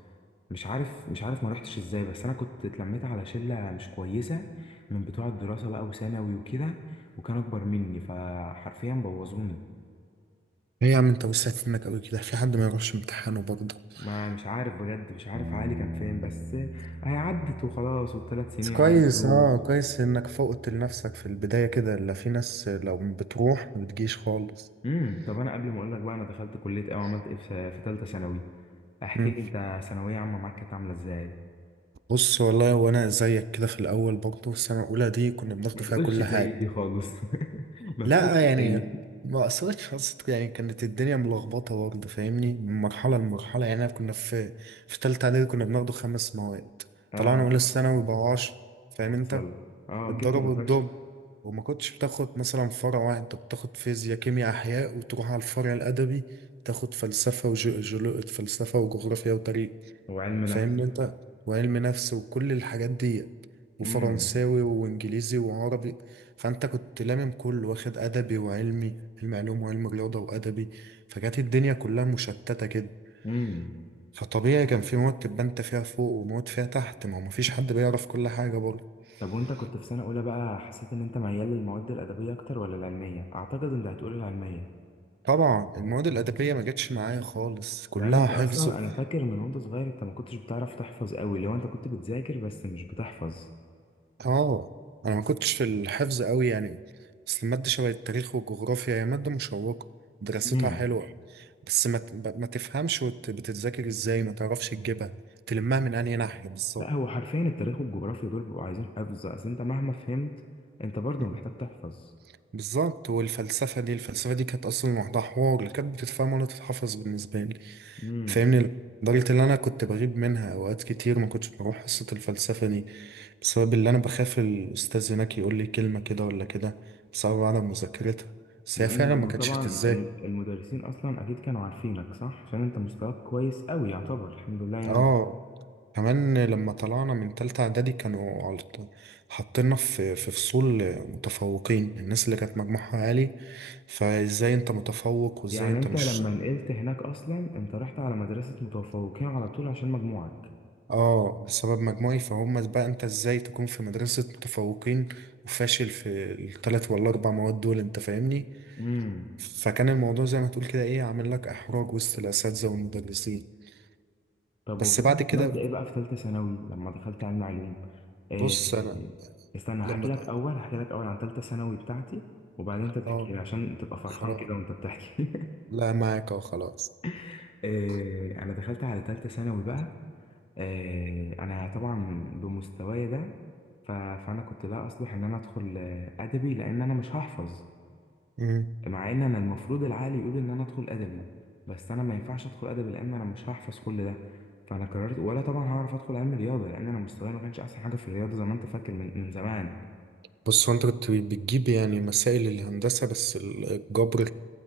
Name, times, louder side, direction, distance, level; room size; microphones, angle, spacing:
voice 1, 0.5-9.6 14.0-19.5 24.8-28.5 29.0-31.3 35.7-38.3 38.6-38.9 47.1-47.5 49.0-49.6 49.9-50.7 60.1-60.6 63.8-64.3 73.2-73.7 79.2-84.7 88.0-93.5 100.4-100.8 106.8-110.3 110.8-112.0 118.0-118.4 128.8-135.1 145.5-150.3 158.8-159.3 164.7-167.8 168.3-169.1 169.5-172.3 172.6-175.5 177.0-179.9 180.6-183.3 183.8-187.6 188.8-191.3 191.7-199.8, left 2 dB, 30° left, 0.6 m, -32 dB
voice 2, 10.8-14.2 18.6-24.7 29.2-29.3 32.1-36.5 38.0-38.8 39.2-46.7 47.2-48.5 49.0-49.4 50.1-50.9 51.4-56.3 56.7-59.8 60.5-61.2 61.5-63.3 63.8-66.0 66.4-72.9 74.2-78.8 85.2-88.7 94.2-94.7 95.0-96.8 97.3-99.8 100.2-101.1 101.3-105.1 105.5-106.8 112.5-118.7 119.0-126.8 127.1-128.3 128.7-130.0 134.8-135.3 135.9-146.2 150.9-158.5 159.6-163.4 164.8-165.6 168.3-169.0 169.8-170.1 173.1-173.3 174.2-174.5 175.7-176.9 188.4-188.7 200.5-204.3, right 5 dB, 60° right, 0.4 m, -27 dB
Bass guitar, 15.3-21.6, right 1 dB, 35° right, 1.6 m, -40 dB
17.5 x 15.5 x 4.4 m
head